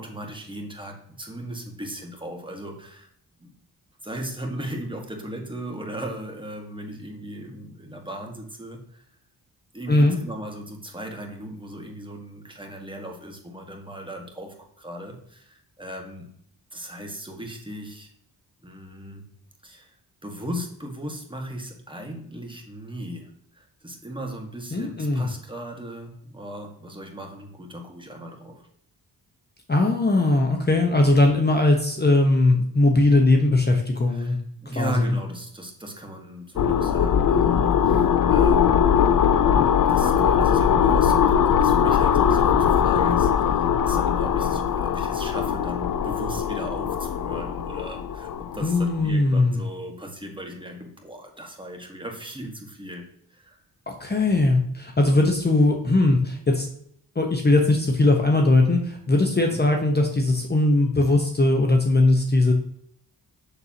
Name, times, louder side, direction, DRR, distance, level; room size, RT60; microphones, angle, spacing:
voice 1, 0.0-3.1 3.4-3.6 4.0-9.1 9.7-16.3 16.7-18.1 18.6-19.2 19.6-20.0 20.2-28.7 34.1-38.9 39.3-53.0 53.3-53.6 59.3-59.6, equal, 15° right, 2 dB, 1.6 m, -37 dB
voice 2, 24.7-25.3 29.7-34.4 34.8-35.1 48.6-49.6 53.9-56.7 57.1-62.5, left 2 dB, 25° left, 2 dB, 1.0 m, -20 dB
sound 1, 36.6-49.1, left 8 dB, 55° left, 0.6 m, -20 dB
6.8 x 6.7 x 2.9 m, 0.67 s
cardioid pair, 100°, 38 cm